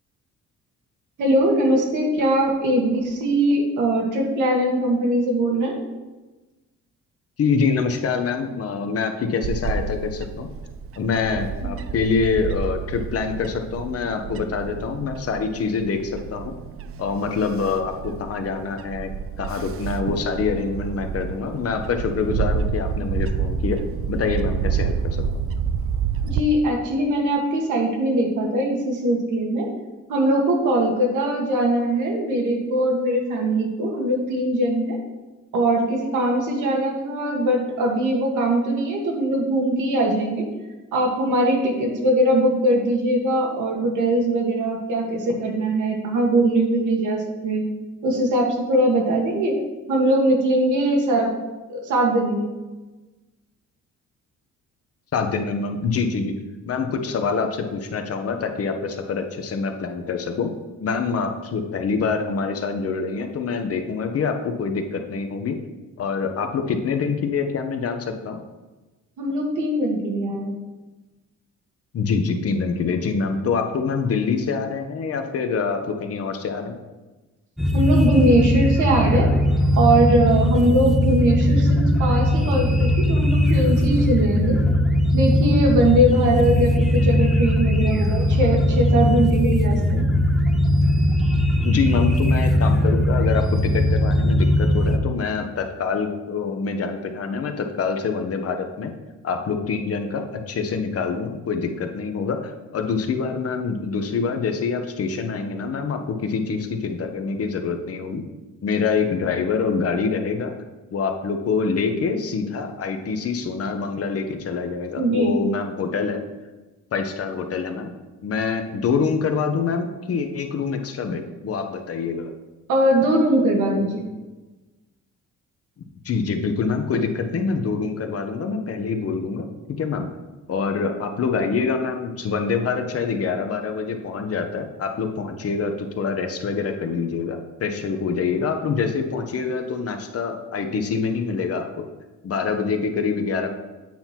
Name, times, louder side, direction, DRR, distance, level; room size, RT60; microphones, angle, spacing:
voice 1, 1.2-5.8 11.6-11.7 26.2-29.7 30.1-35.0 35.5-40.5 40.9-47.6 48.0-49.6 49.9-51.3 51.7-52.5 69.2-70.5 77.7-79.3 79.8-84.6 85.1-90.0 115.0-115.3 122.7-124.0, right 1 dB, 80° right, 1 dB, 1.5 m, -21 dB
voice 2, 7.4-10.5 11.0-16.5 17.0-19.1 19.4-23.8 24.1-25.2 55.1-56.3 56.7-60.5 60.8-65.6 66.0-68.4 71.9-76.8 91.6-98.9 99.2-108.2 108.6-110.5 110.9-116.2 116.9-117.9 118.2-122.3 126.0-130.1 130.5-141.7 142.2-143.5, left 5 dB, 50° left, 5 dB, 0.8 m, -25 dB
Bird / Wind, 9.4-26.4, right 6 dB, 50° right, 0.4 m, -29 dB
sound 1, 77.6-95.0, left 1 dB, ahead, 0.7 m, -19 dB
8.8 x 2.9 x 5.7 m, 1.2 s
cardioid pair, 90°, 30 cm